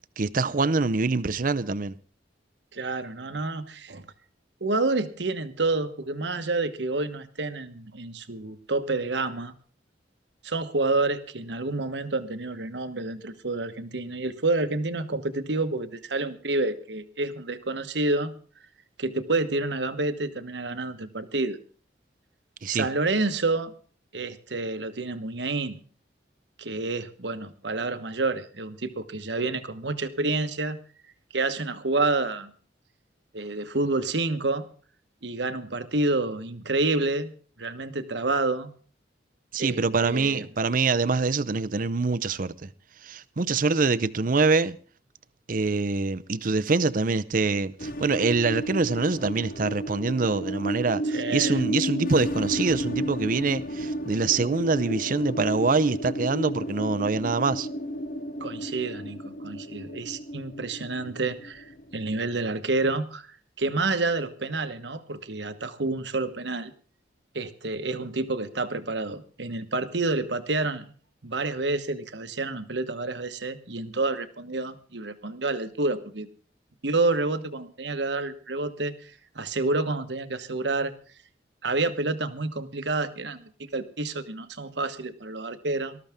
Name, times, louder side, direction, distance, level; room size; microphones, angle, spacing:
voice 1, 0.2-1.9 22.6-22.9 39.5-42.7 43.0-44.8 45.5-57.7, right 4 dB, 50° right, 0.6 m, -25 dB
voice 2, 2.7-4.0 4.6-9.6 10.4-18.4 19.0-21.6 22.7-23.7 24.1-25.8 26.6-30.8 31.3-32.5 33.3-34.7 35.2-37.3 37.6-38.7 39.6-40.5 51.1-51.6 58.4-63.3 63.6-66.7 67.3-70.9 71.2-76.3 76.8-80.9 81.6-86.0, right 3 dB, 70° right, 1.2 m, -29 dB
sound 1, 47.8-62.5, equal, 50° left, 0.9 m, -32 dB
19.5 x 13.5 x 3.6 m
head